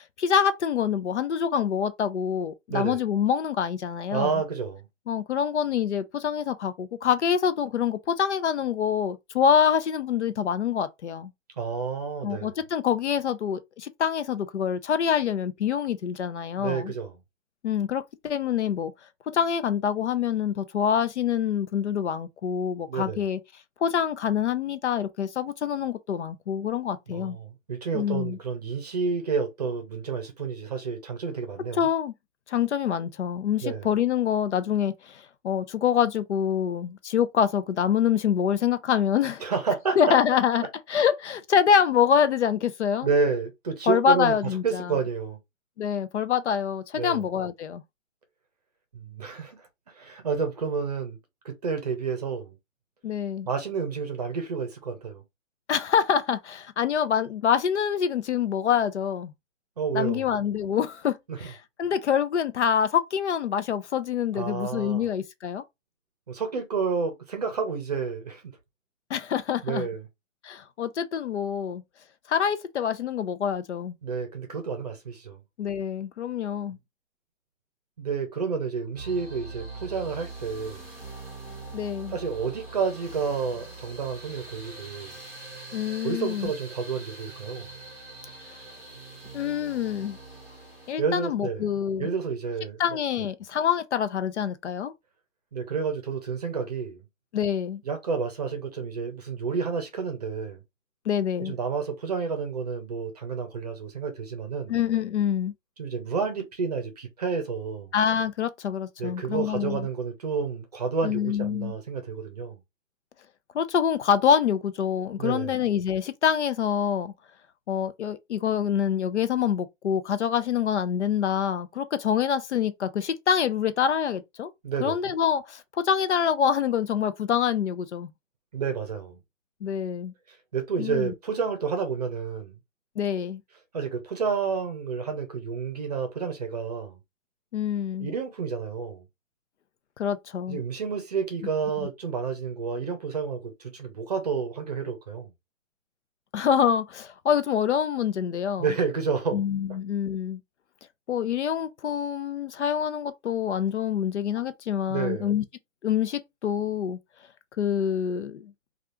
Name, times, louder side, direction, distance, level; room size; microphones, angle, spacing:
voice 1, 0.2-4.4 5.1-11.3 12.2-16.9 17.6-18.9 19.3-23.4 23.8-27.4 27.9-28.4 31.8-32.1 32.5-39.4 40.0-43.1 43.9-45.0 45.8-47.8 53.0-53.5 55.7-59.3 59.9-65.6 69.1-69.9 70.4-71.8 72.3-73.9 75.6-76.8 81.7-82.2 85.7-86.5 89.3-90.2 90.9-92.1 92.8-94.9 97.3-97.8 101.1-101.6 104.7-105.5 107.9-109.9 111.0-111.7 113.5-117.1 117.7-124.5 124.8-128.1 129.6-130.1 130.8-131.1 133.0-133.4 137.5-138.1 140.0-140.6 146.3-148.7 149.3-150.4 151.1-155.4 155.8-157.0 157.6-158.5, left 8 dB, 65° left, 0.5 m, -26 dB
voice 2, 2.7-3.0 4.1-4.9 11.6-12.5 16.6-17.1 22.9-23.2 27.1-31.9 33.6-33.9 39.4-40.2 40.6-40.7 43.0-44.4 44.6-45.4 46.9-47.3 48.9-49.6 49.9-51.2 51.4-52.6 53.4-55.2 59.8-60.3 61.3-61.5 64.3-65.1 66.3-68.4 69.6-70.1 74.0-75.4 78.0-80.9 82.1-85.1 86.0-87.7 91.0-91.7 92.0-92.8 93.2-93.3 95.5-97.0 97.8-100.6 101.4-104.8 105.8-107.9 109.0-112.6 115.2-115.6 124.6-125.0 128.5-129.2 130.3-132.6 133.7-137.0 138.0-139.1 140.5-145.3 148.6-149.4 154.9-155.3, right 5 dB, 30° right, 0.7 m, -30 dB
sound 1, 78.9-90.9, right 3 dB, ahead, 0.8 m, -42 dB
2.7 x 2.4 x 3.3 m
hypercardioid pair, 170°, 38 cm